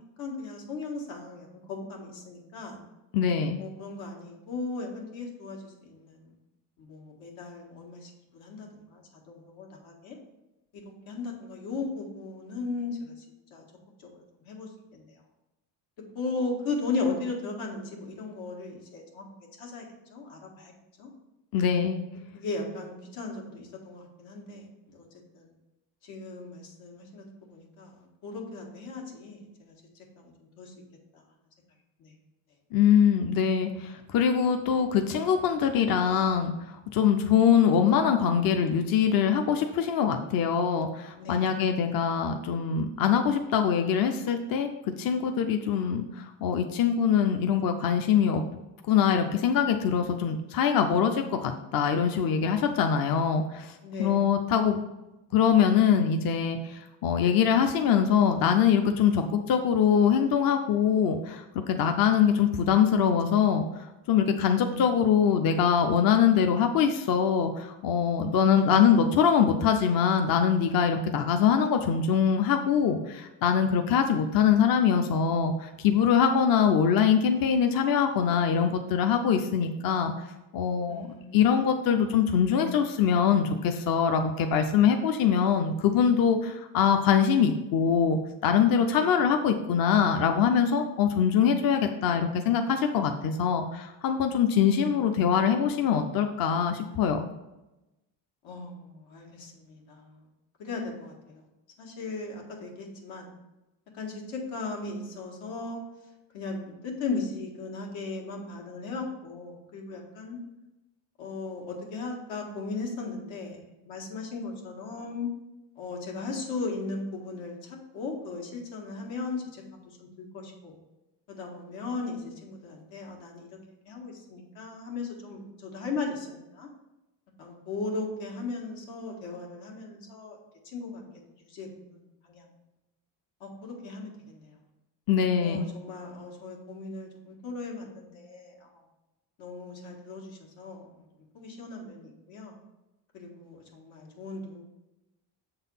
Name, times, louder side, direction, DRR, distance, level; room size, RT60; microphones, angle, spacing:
voice 1, 0.0-2.8 3.6-6.3 6.8-10.2 10.7-13.1 13.5-13.6 14.1-15.0 16.1-19.2 19.6-19.9 20.1-20.7 21.0-21.1 22.3-25.1 25.3-25.5 26.0-27.2 27.5-29.8 30.2-30.3 30.6-30.7 31.1-31.2 32.0-32.1 41.2-41.5 53.8-54.3 68.4-69.0 80.9-81.4 88.9-89.1 94.6-95.3 98.4-100.2 100.6-101.4 101.8-103.3 103.9-105.8 106.3-110.4 111.2-113.6 113.8-115.3 115.8-119.4 119.7-120.7 121.3-123.5 123.9-126.7 127.4-130.4 130.7-131.1 131.5-132.0 132.2-132.4 133.4-134.6 135.4-138.8 139.4-140.8 141.3-142.6 143.1-144.6, left 3 dB, 90° left, 0 dB, 1.9 m, -37 dB
voice 2, 3.1-3.6 21.5-22.0 32.7-44.7 45.0-48.4 48.9-54.8 55.3-80.1 80.5-81.1 81.3-97.3 135.1-135.6, left 7 dB, 50° left, 6 dB, 0.6 m, -23 dB
7.3 x 4.0 x 5.5 m, 0.98 s
cardioid pair, 150°, 45 cm